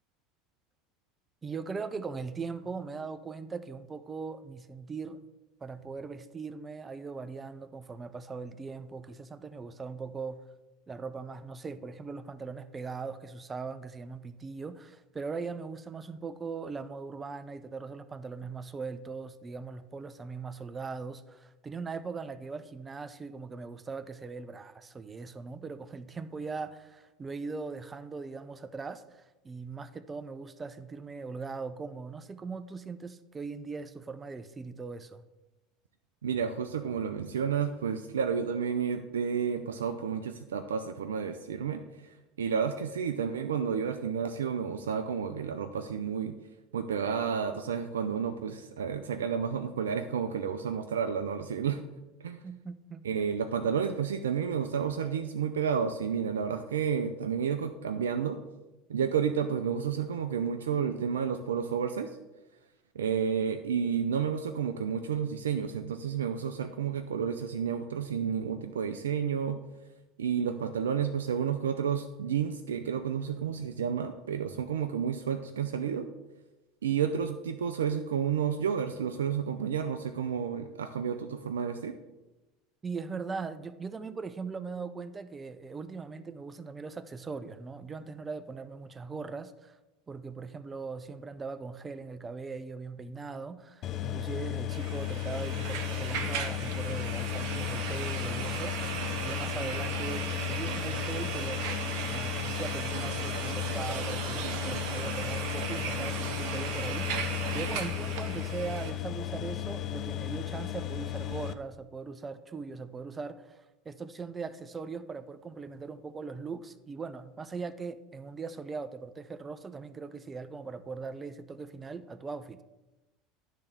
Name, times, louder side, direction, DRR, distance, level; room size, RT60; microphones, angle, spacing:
voice 1, 1.4-5.2 5.6-10.4 10.9-35.2 52.4-53.1 82.8-89.8 90.1-101.7 102.0-122.6, right 4 dB, 25° right, 12 dB, 0.6 m, -40 dB
voice 2, 36.2-46.4 46.7-51.8 52.2-52.4 53.0-58.4 58.9-62.1 63.0-69.6 70.2-76.1 76.8-82.0, right 7 dB, 90° right, 7 dB, 0.4 m, -31 dB
sound 1, 93.8-111.5, left 12 dB, 50° left, 0.6 m, -35 dB
sound 2, 94.7-108.9, right 7 dB, 65° right, 1.0 m, -36 dB
10.0 x 3.6 x 6.7 m, 1.1 s
hypercardioid pair, 85°, 0 cm